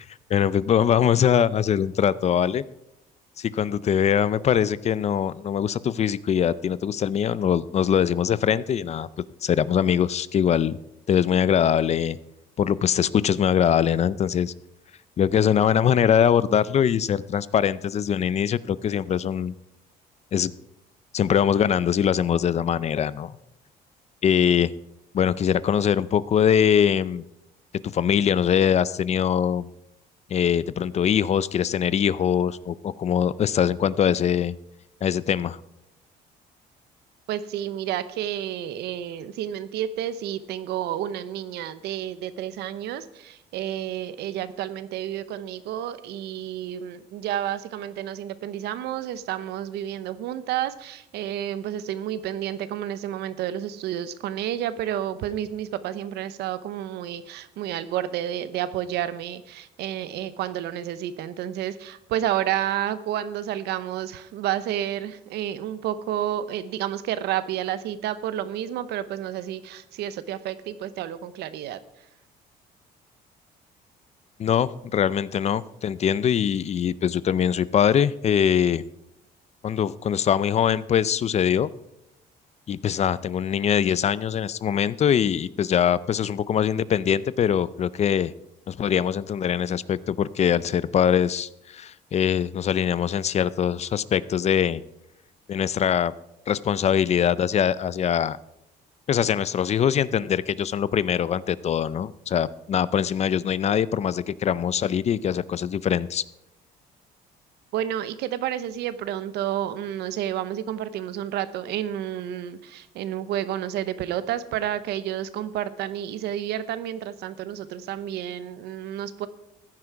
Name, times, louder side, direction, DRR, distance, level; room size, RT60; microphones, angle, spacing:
voice 1, 0.3-2.6 3.4-9.1 9.4-10.8 11.1-12.2 12.6-14.5 15.2-19.5 20.3-20.5 21.1-23.3 24.2-24.7 25.1-27.2 27.8-29.7 30.3-34.5 35.0-35.6 74.4-78.8 79.6-81.7 82.7-88.3 88.7-94.8 95.5-96.1 96.5-98.4 99.1-106.2, left 8 dB, 40° left, 18 dB, 0.5 m, -22 dB
voice 2, 37.3-71.8 107.7-119.3, right 11 dB, 80° right, 14 dB, 0.9 m, -30 dB
15.0 x 9.8 x 4.7 m, 0.83 s
cardioid pair, 110°, 17 cm